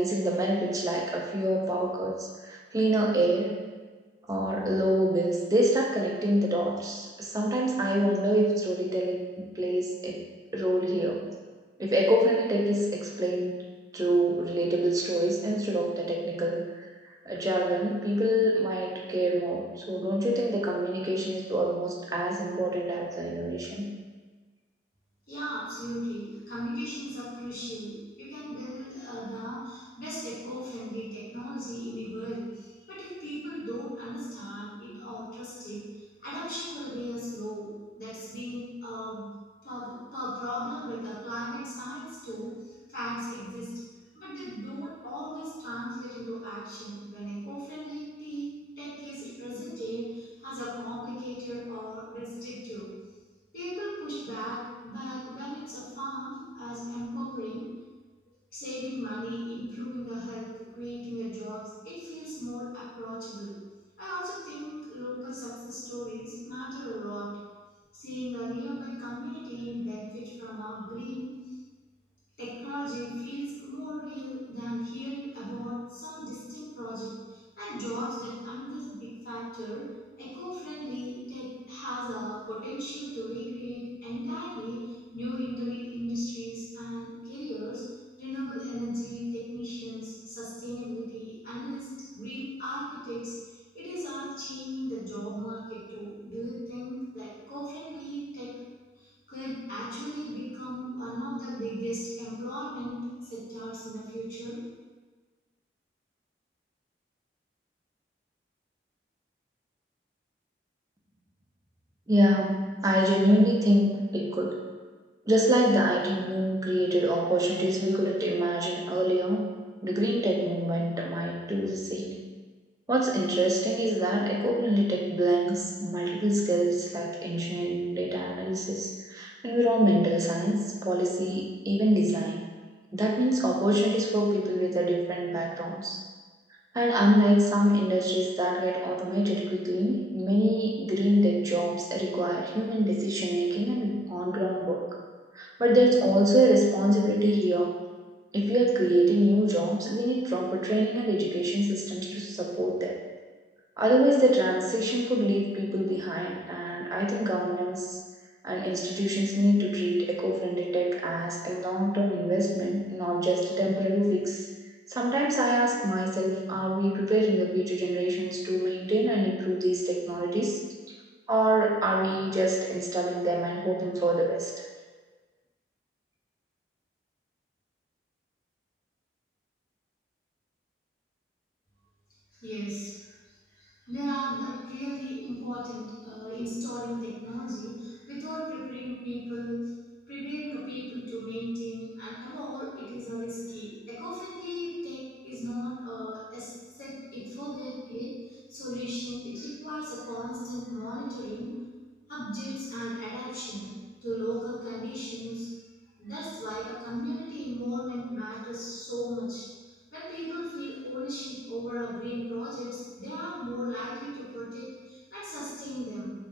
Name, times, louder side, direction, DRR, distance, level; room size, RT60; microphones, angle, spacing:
voice 1, 0.0-3.6 4.3-10.2 10.5-11.3 11.8-13.5 13.9-16.9 17.3-23.9 112.1-114.6 115.3-119.5 119.8-122.2 122.9-132.5 132.9-136.0 136.7-144.9 145.3-147.8 148.3-153.0 153.8-158.0 158.4-164.5 164.9-170.6 171.3-174.5, right 1 dB, 20° right, -1 dB, 0.4 m, -26 dB
voice 2, 25.3-37.7 37.9-39.3 39.6-43.8 44.1-52.9 53.5-57.7 58.5-63.5 64.0-67.3 67.9-71.6 72.4-79.9 80.2-87.9 88.2-98.6 99.0-104.6 182.3-189.7 190.1-201.5 202.1-203.8 204.0-205.5 206.0-216.1, equal, 55° left, -9 dB, 1.5 m, -37 dB
4.0 x 2.6 x 2.9 m, 1.4 s
head